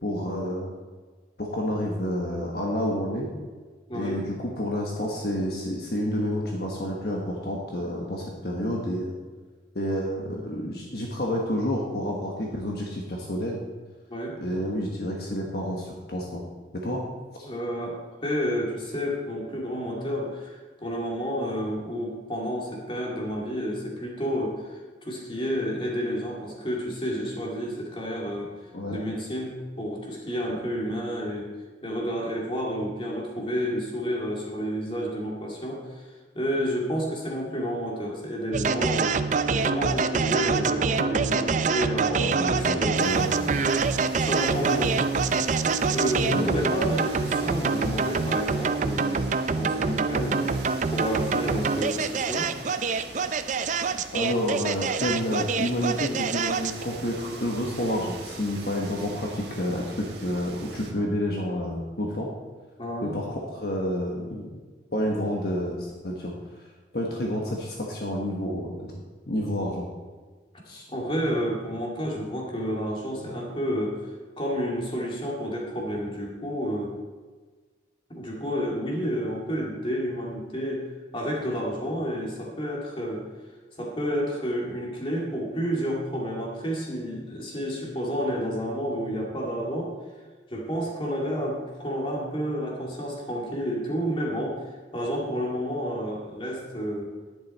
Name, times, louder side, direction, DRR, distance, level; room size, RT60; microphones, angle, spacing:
voice 1, 0.0-0.7 1.4-3.3 3.9-9.1 9.7-13.6 14.4-16.5 16.7-17.0 28.7-29.0 42.2-43.5 46.3-46.6 54.1-62.3 63.0-64.4 64.9-66.3 66.9-68.9 69.3-69.8 70.7-70.8, equal, 55° left, -1 dB, 1.4 m, -29 dB
voice 2, 3.9-4.2 14.1-14.4 17.4-28.5 28.9-31.5 31.8-36.0 36.3-39.2 39.5-43.0 44.2-45.1 45.9-49.3 49.6-50.5 50.9-52.5 62.8-63.2 70.9-74.0 74.4-76.9 78.1-80.8 81.1-83.2 83.8-89.9 90.5-94.6 94.9-97.1, equal, 30° left, -2 dB, 2.4 m, -30 dB
sound 1, 38.5-56.8, right 4 dB, 40° right, 0.5 m, -25 dB
sound 2, 42.9-60.9, right 3 dB, 60° right, 1.6 m, -42 dB
11.0 x 10.0 x 4.3 m, 1.4 s
head